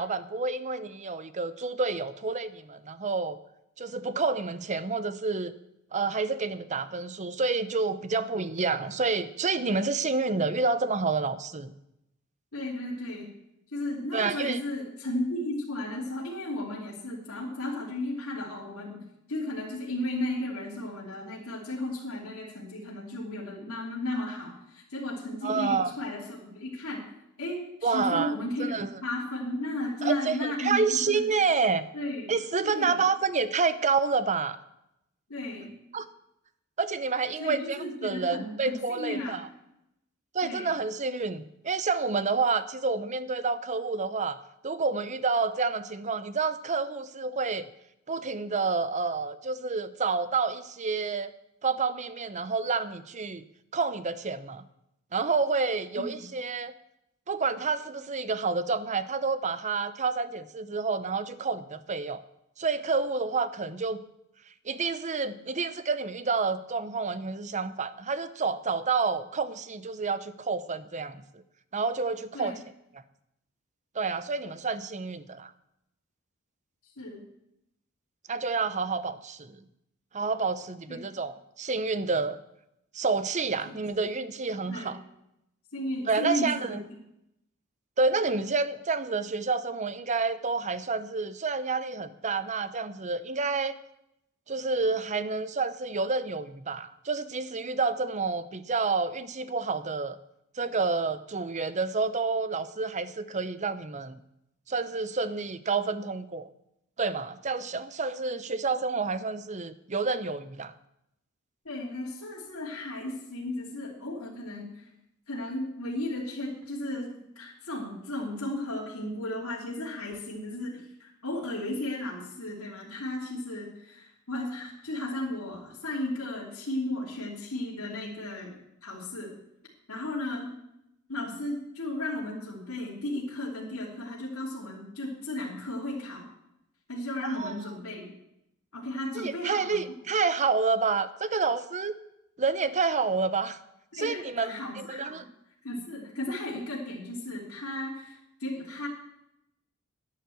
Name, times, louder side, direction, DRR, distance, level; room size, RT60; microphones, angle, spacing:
voice 1, 0.0-3.4 3.8-5.5 5.9-11.7 14.1-14.6 25.4-25.9 27.8-28.3 28.6-28.9 30.0-31.9 32.3-34.6 35.9-36.1 36.8-39.5 40.3-44.4 44.6-47.6 48.1-51.3 51.6-53.4 53.7-54.6 55.1-56.7 57.3-62.2 62.6-64.0 64.6-71.4 71.7-72.5 73.9-75.5 78.3-79.6 80.1-82.4 82.9-85.0 86.1-86.8 88.0-93.7 94.5-100.2 100.6-104.2 104.7-106.5 107.0-110.7 137.4-137.5 139.1-141.9 142.4-143.6 143.9-145.2, right 4 dB, 35° right, 13 dB, 0.7 m, -29 dB
voice 2, 12.5-13.3 13.7-27.0 27.4-31.3 31.9-32.3 32.6-33.0 35.3-35.7 37.4-39.4 40.4-40.7 56.0-56.2 72.3-72.6 77.0-77.2 80.9-81.1 83.6-83.8 84.7-85.0 85.7-86.8 111.6-114.9 115.3-128.6 128.8-129.3 129.9-130.5 131.1-136.3 136.9-138.1 138.7-139.8 143.9-145.2 145.6-148.9, left 1 dB, 80° left, -4 dB, 3.0 m, -34 dB
11.5 x 9.7 x 7.8 m, 0.82 s
head